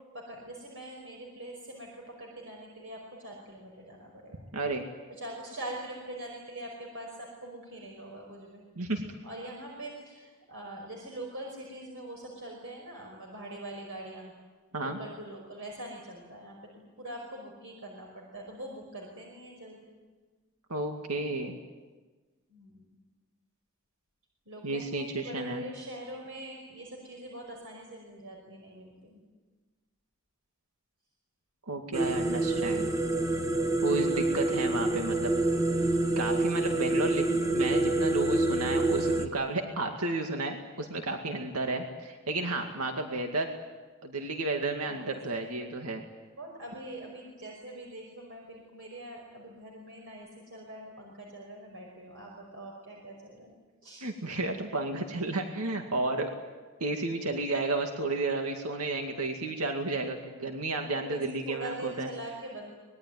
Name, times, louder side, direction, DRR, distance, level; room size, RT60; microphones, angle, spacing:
voice 1, 0.1-4.5 5.2-8.7 9.2-14.3 14.7-19.9 22.5-23.1 24.5-29.2 44.8-45.1 46.3-53.5 53.8-54.1 60.7-62.7, right 1 dB, 60° right, 0 dB, 5.3 m, -43 dB
voice 2, 4.5-4.8 8.8-9.0 14.7-15.0 20.7-21.6 24.6-25.6 31.7-32.9 33.8-35.3 36.2-37.2 37.5-43.5 44.0-46.0 54.0-56.3 56.8-62.1, right 2 dB, 90° right, 3 dB, 2.3 m, -32 dB
sound 1, 31.9-39.3, right 2 dB, 15° right, 1.3 m, -27 dB
25.5 x 21.5 x 9.4 m, 1.3 s
head